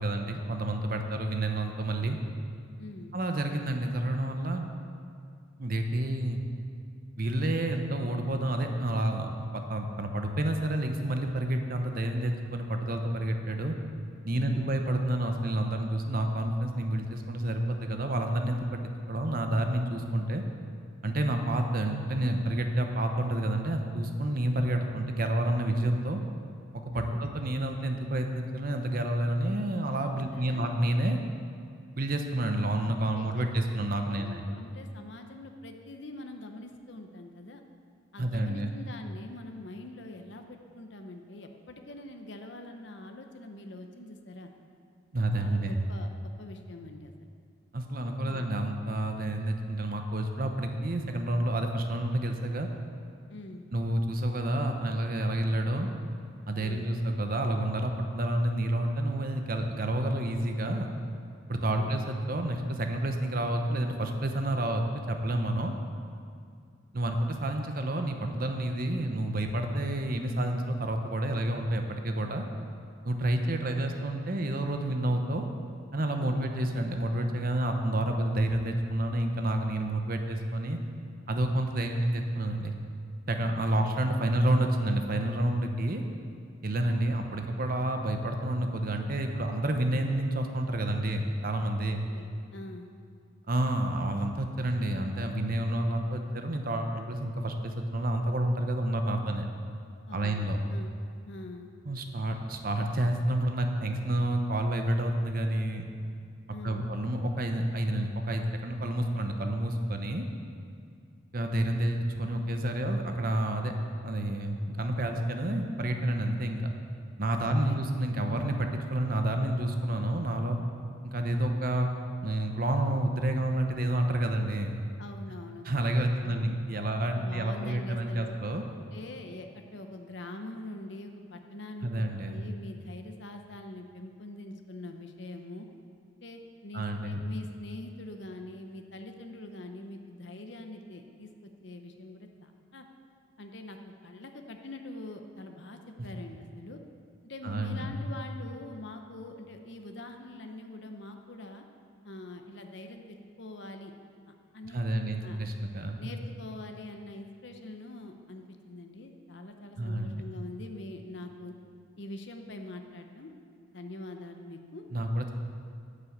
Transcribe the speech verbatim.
కదండీ! కొంతమందితో పెడతారు గిన్నెన్నలతో మళ్ళీ. హ్మ్. అలా జరిగిందండి. జరగడం వల్ల ఇదేంటి వీళ్ళే ఎంత ఓడిపోదాం అదే అలా ప తను పడిపోయినా సరే లెగిసి మళ్ళీ పరిగెట్టి అంత ధైర్యం తెచ్చుకొని పట్టుదలతో పరిగెట్టాడు. నేనెందుకు భయపడుతున్నాను అసలు ఈళ్ళందరిని చూసి నా కాన్ఫిడెన్స్ నేను బిల్డ్ చేసుకుంటే సరిపోద్ది కదా! వాళ్ళందరిని ఎందుకు పట్టించుకోవడం. నా దారి నేను చూసుకుంటే అంటే నా పాత్ అంటే నేను పరిగెట్టే పాత్ ఉంటది కదండీ! అది చూసుకొని నేను పరిగెడుతుంటే గెలవాలన్న విజయంతో ఒక పట్టుదలతో నేనెళ్తే ఎందుకు ప్రయత్నించను ఎందుకు గెలవలేనని అలా బిల్ నేను నాకు నేనే బిల్డ్ చేసుకున్నానండి. లోన కా మోటివేట్ చేసుకున్నాను నాకు నేనే. అంటే సమాజంలో ప్రతీదీ మనం గమనిస్తూ ఉంటాం కదా! ఆ అదే అండి. గమనించిన దాన్ని మనం మైండ్‌లో ఎలా పెట్టుకుంటామంటే ఎప్పటికైనా నేను గెలవాలన్న ఆలోచన మీలో వచ్చింది చూసారా? అదే చాలా అండి. గొప్ప గొప్ప విషయం అండి అసలు. అసలు అనుకోలేదండి. అంత ధైర్యం తెచ్చుకుంటాను. మా కోచ్ కూడా అప్పటికి సెకండ్ రౌండ్‌లో అదే ఫస్ట్ రౌండ్‌లో గెలిసాక హ్మ్. "నువ్వు చూసావు కదా! అతను ఎలాగ ఎలాగెళ్ళాడో, ఆ ధైర్యం చూసావు కదా! అలాగుండాల పట్టుదల అనేది నీలో ఉంటే నువ్వు గెల గెలవగలవు ఈజీగా. ఇప్పుడు థర్డ్ ప్లేస్ వచ్చావు. నెక్స్ట్ సెకండ్ ప్లేస్ నీకు రావచ్చు. లేదంటే ఫస్ట్ ప్లేస్ అన్నా రావచ్చు. చెప్పలేం మనం. నువ్వనుకుంటే సాధించగలవు. నీ పట్టుదల నీది. నువ్వు భయపడితే ఏమి సాధించలేవు. తర్వాత కూడా ఇలాగే ఉంటాయి ఎప్పటికి కూడా. నువ్వు ట్రై చేయి. ట్రై చేస్తూ ఉంటే ఏదో ఒక రోజు విన్ అవుతావు" అని అలా మోటివేట్ చేసాడండి. మోటివేట్ చేయగానే అతని ద్వారా కొద్దిగా ధైర్యం తెచ్చుకున్నాను. ఇంకా నాకు నేను మోటివేట్ చేసుకొని అదో కొంత ధైర్యం తెచ్చుకున్నానండి. సెకండ్ ఆ లాస్ట్ రౌండ్ ఫైనల్ రౌండ్ వచ్చిందండి. ఫైనల్ రౌండ్‌కి ఎళ్ళానండి. అప్పటికి కూడా భయపడుతున్నాను కొద్దిగా. అంటే ఇప్పుడు అందరూ విన్ అయిన నుంచి వస్తుంటారు కదండీ! చాలామంది. ఆ! ఆ! వాళ్ళంతా వచ్చారండి. అంతే విన్ అయినోళ్ళంతా వచ్చారు. నేను థర్డ్ ప్లేస్ ఇంకా ఫస్ట్ ప్లేస్ వచ్చినోళ్ళు అంతా కూడా ఉంటారు కదా! ఉన్నారు నాతోనే ఆ ఓకే. లైన్‌లో. ఆ! ఆ! స్టార్ట్ స్టార్ట్ చేస్తున్నప్పుడు నాకు టెన్షను కాల్ వైబ్రేట్ అవుతుంది గానీ, ఆ! అప్పుడు కళ్ళు మూ ఒక ఐదు ఐదు ని ఒక ఐదు సెకండ్‌లు కళ్ళు మూసుకున్నానండి. కళ్ళు మూసుకొని ఇక ధైర్యం తెచ్చుకొని ఒకేసారి అక్కడ అదే అది గన్ పేల్చగానే పరిగెట్టానండి అంతే ఇంకా. నా దారి నేను చూసుకున్నా. ఇంకెవరిని పట్టించుకోలేదు. నా దారి నేను చూసుకున్నాను. నాలో ఇంకా అదేదో ఒక హ్మ్, లోన ఉద్రేకం లాంటిది ఏదో అంటారు కదండీ! అవునవును. అలాగే వచ్చిందండి. ఎలా అంటే ఎలా బావుందండి పరిగెట్టానంటే అసలు. అసలు అంటే ఎ అంటే ఒక గ్రామం నుండి ఒక అదే అండి. పట్టణానికొచ్చి మీ ధైర్య సాహసాలను పెంపొందించుకున్న విషయము, అంటే నీ ఆ! అండి. స్నే మీ స్నేహితుడు గాని, మీ తల్లిదండ్రులు గాని మీకు ధైర్యాన్ని తె తీసుకొచ్చే విషయం కూడా చాలా అంటే నాకు కళ్ళకు కట్టినట్టు చాలా బా చెప్పారండి అసలు. అంటే ఆ! అండి. మీలాంటి వాళ్ళు మాకు అంటే ఈ ఉదాహరణలన్నీ గూడా మాకు కూడా ఆహ్, ఇలా ధైర్యం తెచ్చుకోవాలి అ అని అదే అండి ఆ! ఇన్స్పిరేషన్‌గా. నేర్చుకోవాలి అన్న ఇన్స్పిరేషను అనిపించిందండి. చాలా చాలా ఆ! అండి. సంతోషంగా ఉంది. మీ నాకు ఈ విషయంపై మాట్లాడడం. ధన్యవాదాలు మీకు. నాకు కూడా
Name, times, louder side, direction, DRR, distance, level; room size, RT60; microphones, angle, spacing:
voice 1, 0.0-2.2 3.1-4.7 5.6-6.4 7.2-13.8 14.2-18.8 19.1-20.4 21.0-26.2 26.7-31.2 32.0-34.4 38.2-38.7 45.1-45.9 47.7-52.7 53.7-55.9 56.5-60.9 61.5-65.7 66.9-72.4 73.0-75.5 75.9-80.8 81.3-82.7 83.3-86.0 86.6-92.0 93.5-99.5 100.1-100.6 101.8-105.8 106.6-110.3 111.3-113.7 114.0-116.7 117.2-120.6 121.0-121.9 122.2-124.7 125.6-128.6 131.8-132.4 136.7-137.2 147.4-148.0 154.7-156.1 159.8-160.2 164.9-165.3, right 1 dB, 45° right, 5 dB, 0.8 m, -29 dB
voice 2, 2.8-3.1 14.3-14.7 26.9-27.3 30.1-30.6 33.0-33.5 34.1-37.6 38.1-44.5 45.1-47.3 48.3-48.5 53.3-53.6 56.6-56.9 61.6-62.0 76.2-76.5 83.4-84.1 91.9-92.9 100.1-100.9 101.3-101.7 106.5-106.9 117.4-117.8 125.0-125.7 126.2-126.5 127.1-128.4 128.9-135.7 136.2-142.8 143.4-143.8 144.0-146.8 147.2-151.6 152.0-153.9 154.5-155.4 156.0-161.5 162.0-163.3 163.7-164.8, left 2 dB, 60° left, 5 dB, 0.8 m, -44 dB
9.3 x 6.8 x 7.3 m, 2.2 s
head